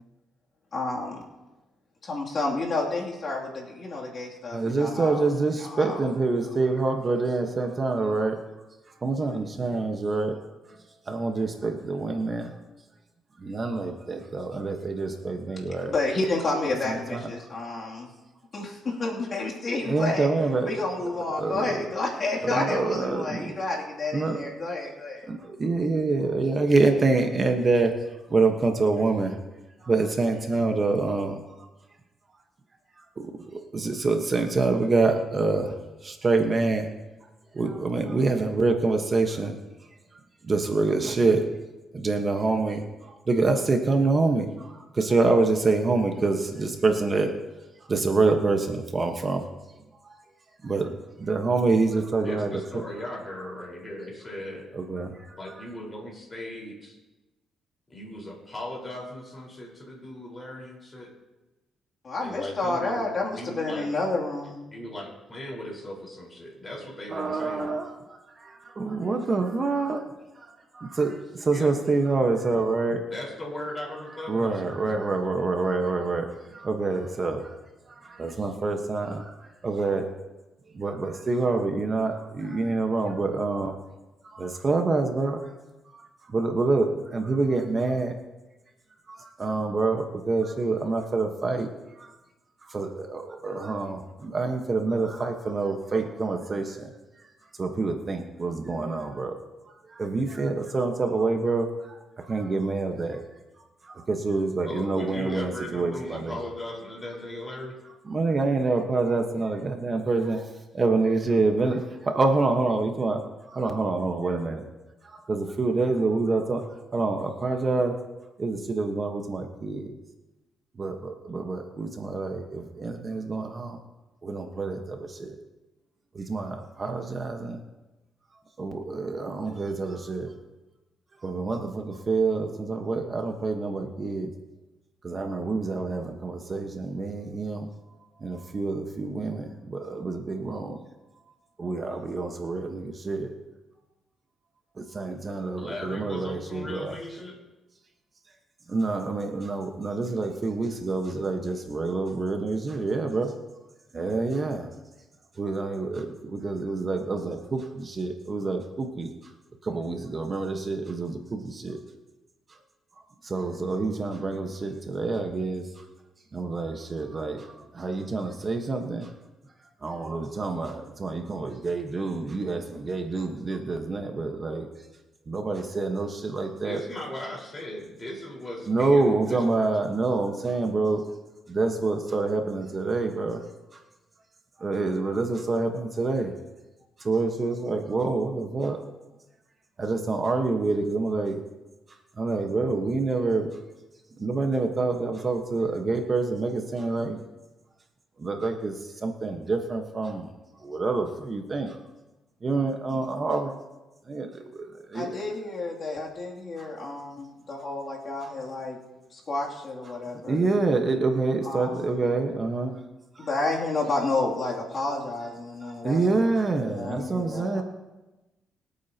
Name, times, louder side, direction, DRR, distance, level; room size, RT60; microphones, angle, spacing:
voice 1, 0.7-1.2 2.0-5.3 5.6-6.1 15.8-18.1 18.5-20.3 20.6-25.3 62.0-64.6 204.9-208.8 209.1-210.4 211.4-212.0 213.2-216.0 216.6-217.6, left 2 dB, 45° left, -3 dB, 2.8 m, -30 dB
voice 2, 4.5-8.4 9.0-10.4 11.0-12.6 13.4-15.9 16.8-17.3 19.8-20.7 21.0-21.1 21.4-21.9 22.4-23.5 24.1-24.4 25.3-29.4 29.8-31.7 33.0-36.9 37.5-39.6 40.1-41.5 41.9-47.3 47.9-49.5 50.0-50.2 50.6-52.8 54.7-55.4 67.1-70.1 70.4-73.1 74.2-77.6 77.9-80.1 80.7-83.8 84.2-85.5 85.9-88.2 89.1-92.1 92.6-96.9 97.2-97.3 97.6-99.4 99.7-103.2 103.8-106.4 108.0-114.7 115.0-118.0 118.4-120.0 120.7-123.8 124.2-125.4 126.1-127.6 128.6-130.3 131.2-134.3 135.0-137.7 138.2-140.8 141.6-143.3 144.8-147.0 148.7-153.3 153.9-154.7 155.4-159.3 159.6-161.8 162.5-162.6 163.2-165.8 166.3-169.1 169.8-174.7 175.3-176.8 178.7-181.0 181.5-183.4 183.7-183.8 184.6-186.3 187.0-188.8 189.8-191.4 192.2-193.6 194.2-197.2 198.2-200.3 200.6-201.8 202.4-203.6 204.1-205.2 206.6-206.7 208.2-208.3 209.9-212.8 213.1-213.3 215.6-217.6, right 3 dB, 35° right, 4 dB, 1.3 m, -27 dB
voice 3, 52.2-54.7 55.4-57.0 57.9-61.1 62.2-63.9 64.7-67.7 71.5-71.7 73.0-74.7 104.6-107.8 145.5-147.4 176.5-179.7, left 1 dB, 25° left, -2 dB, 4.6 m, -38 dB
24.0 x 8.5 x 2.9 m, 1.1 s
cardioid pair, 90°, 0 cm